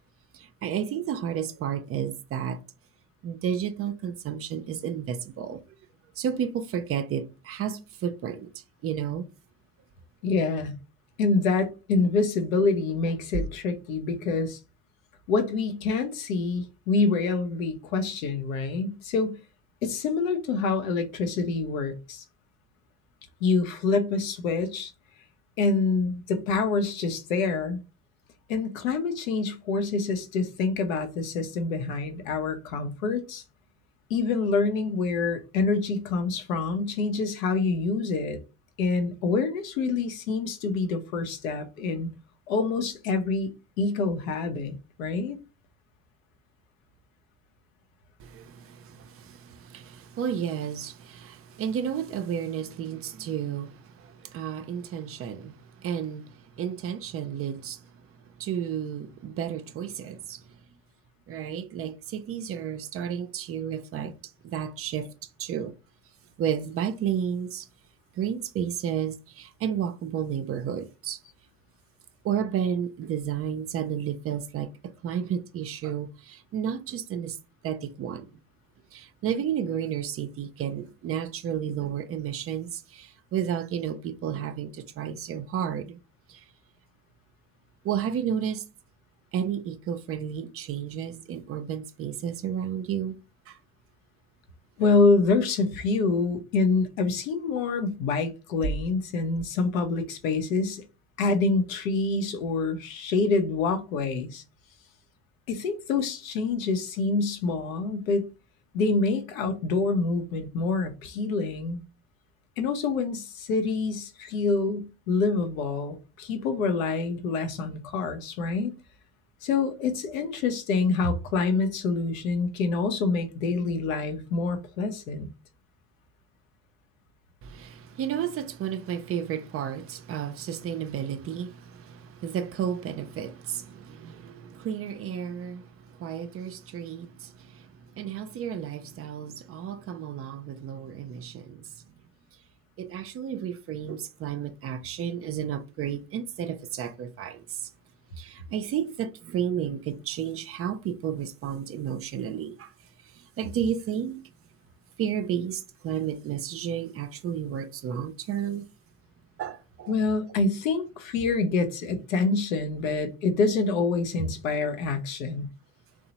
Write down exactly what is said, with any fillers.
I, I think the hardest part is that digital consumption is invisible. So people forget it has footprint, you know? Yeah, and that invisibility makes it tricky because what we can't see, we rarely question, right? So it's similar to how electricity works. You flip a switch and the power's just there. And climate change forces us to think about the system behind our comforts. Even learning where energy comes from changes how you use it. And awareness really seems to be the first step in almost every eco habit, right? Well, yes. And you know what awareness leads to? Uh, intention. And intention leads to better choices, right? Like cities are starting to reflect that shift too, with bike lanes, green spaces, and walkable neighborhoods. Urban design suddenly feels like a climate issue, not just an aesthetic one. Living in a greener city can naturally lower emissions without, you know, people having to try so hard. Well, have you noticed any eco-friendly changes in urban spaces around you? Well, there's a few, and I've seen more bike lanes and some public spaces adding trees or shaded walkways. I think those changes seem small, but they make outdoor movement more appealing. And also, when cities feel livable, people rely less on cars, right? So it's interesting how climate solution can also make daily life more pleasant. You know, that's one of my favorite parts of sustainability, the co-benefits. Cleaner air, quieter streets, and healthier lifestyles all come along with lower emissions. It actually reframes climate action as an upgrade instead of a sacrifice. I think that framing could change how people respond emotionally. Like, do you think fear based climate messaging actually works long term? Well, I think fear gets attention, but it doesn't always inspire action.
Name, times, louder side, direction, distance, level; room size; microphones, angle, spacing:
voice 1, 0.3-2.6 3.2-5.6 6.2-9.3 48.2-60.5 61.3-65.1 65.4-65.8 66.4-67.7 68.2-71.2 72.2-77.4 77.6-78.4 78.9-86.0 86.3-86.5 87.8-88.6 89.3-93.1 93.5-93.6 127.4-141.8 142.8-147.7 148.2-152.7 153.0-154.3 155.0-158.7 159.4-159.9, right 9 dB, 35° right, 0.4 m, -32 dB
voice 2, 10.2-10.7 11.2-14.6 15.3-19.4 19.8-22.2 23.4-24.9 25.6-27.8 28.5-33.4 34.1-38.4 38.8-42.2 42.5-45.4 94.8-100.8 101.2-104.4 105.5-108.3 108.7-111.8 112.6-118.7 119.4-125.3 159.9-165.5, left 4 dB, 85° left, 0.6 m, -26 dB
2.7 x 2.0 x 2.8 m
hypercardioid pair, 65°, 40 cm